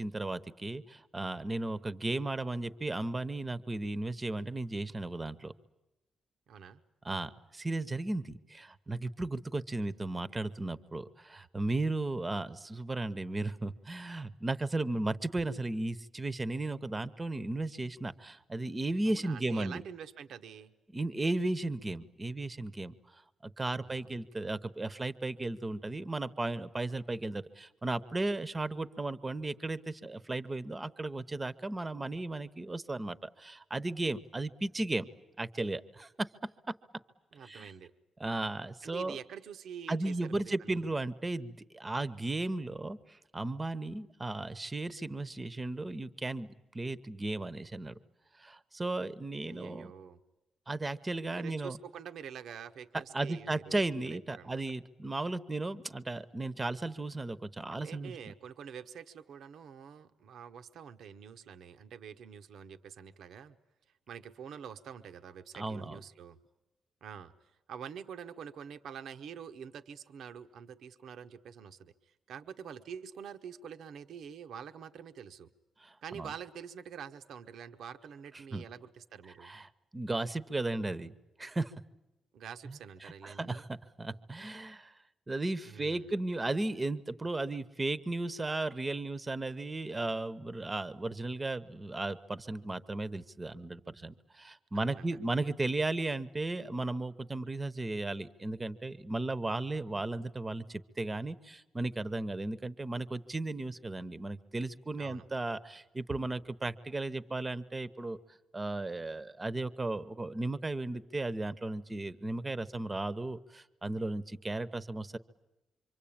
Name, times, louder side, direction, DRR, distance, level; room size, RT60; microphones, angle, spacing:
voice 1, 0.0-5.5 7.0-19.8 20.9-22.9 23.4-35.1 35.4-36.3 36.7-36.8 37.4-37.7 38.2-39.2 39.9-47.9 48.4-49.9 50.7-51.8 52.9-58.2 65.5-66.0 75.8-76.3 78.5-78.6 79.4-81.7 82.7-82.8 83.0-84.9 85.3-108.2 108.5-115.2, right 2 dB, 20° right, 14 dB, 1.0 m, -35 dB
voice 2, 6.5-6.8 19.1-20.7 23.6-24.5 37.3-37.9 38.8-40.9 49.5-50.2 51.3-54.6 57.7-63.6 64.1-66.4 67.0-67.3 67.7-75.5 76.0-79.5 82.3-83.7 85.6-86.1 94.7-95.1 105.0-105.3, right 7 dB, 80° right, 8 dB, 1.1 m, -46 dB
26.0 x 25.0 x 8.8 m, 0.98 s
cardioid pair, 115°, 0 cm